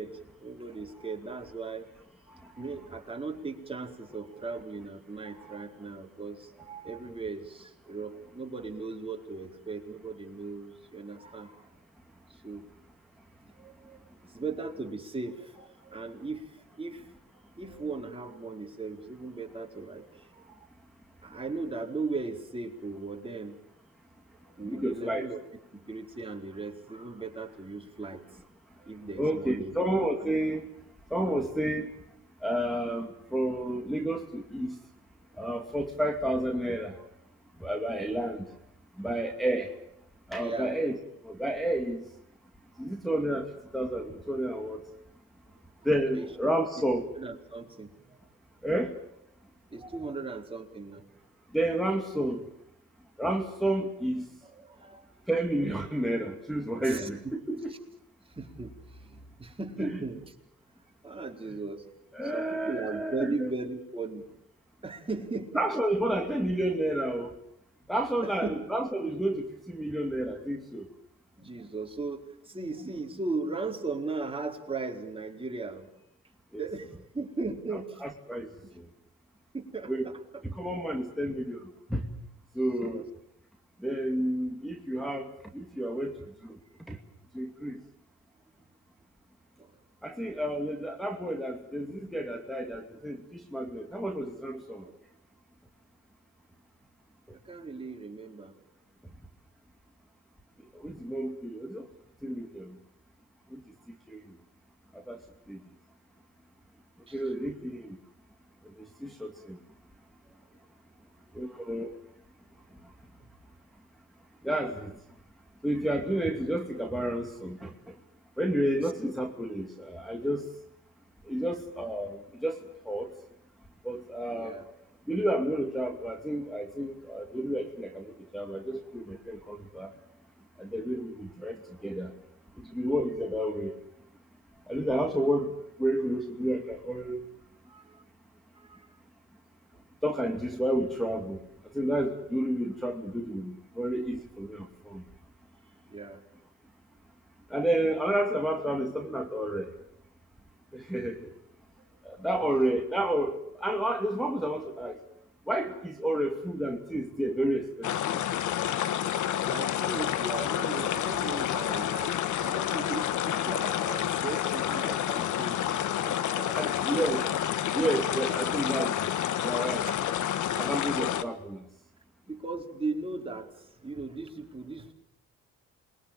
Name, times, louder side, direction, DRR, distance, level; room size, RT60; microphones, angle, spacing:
voice 1, 0.0-1.9 2.3-11.7 12.3-12.6 13.5-17.1 17.6-20.6 21.2-23.6 24.4-25.4 25.7-28.3 28.8-29.8 35.3-35.8 40.4-40.7 45.8-45.9 46.1-46.3 47.1-48.2 49.7-51.0 54.4-55.1 56.8-57.1 58.3-60.3 61.0-61.9 62.3-64.3 64.8-65.6 68.2-68.6 71.4-75.9 76.5-78.2 78.6-78.7 79.5-80.4 82.6-83.0 88.6-88.7 89.6-89.8 94.8-94.9 97.4-98.5 99.0-99.2 107.1-107.2 110.3-110.4 118.8-118.9 124.3-124.6 137.7-138.0 138.5-138.9 145.9-146.2 151.8-151.9 159.0-166.8 172.3-174.9, right 3 dB, 20° right, 2 dB, 4.5 m, -38 dB
voice 2, 24.6-25.3 29.2-30.6 31.1-31.9 32.4-34.8 35.4-37.0 37.6-38.5 39.0-39.8 40.3-41.0 41.2-42.1 42.8-44.8 45.8-47.1 48.6-48.9 51.5-52.4 53.2-54.3 55.3-57.2 57.5-57.7 59.8-60.0 62.1-63.5 65.5-67.3 67.9-70.9 76.5-76.6 78.0-78.5 79.9-80.1 80.4-81.6 81.9-82.0 82.6-83.1 83.8-86.1 86.4-86.6 86.9-87.0 87.3-87.8 90.0-94.8 100.7-101.9 102.2-102.8 103.5-103.6 104.1-104.2 105.1-105.2 105.5-105.6 107.1-108.0 109.0-109.6 111.3-111.9 114.4-114.9 115.6-117.9 118.4-120.5 121.3-122.6 122.8-123.1 123.8-124.6 125.1-129.9 130.6-132.1 132.6-133.7 134.7-135.5 135.8-137.2 140.0-141.4 141.7-145.0 147.5-149.7 150.7-151.3 152.0-155.0 155.5-157.9 166.5-167.3 167.7-169.0 169.4-169.9 170.6-171.6, right 1 dB, ahead, 0 dB, 2.5 m, -30 dB
sound 1, 157.8-171.2, left 10 dB, 80° left, 1.4 m, -29 dB
28.0 x 22.5 x 7.5 m, 0.76 s
cardioid pair, 90°, 30 cm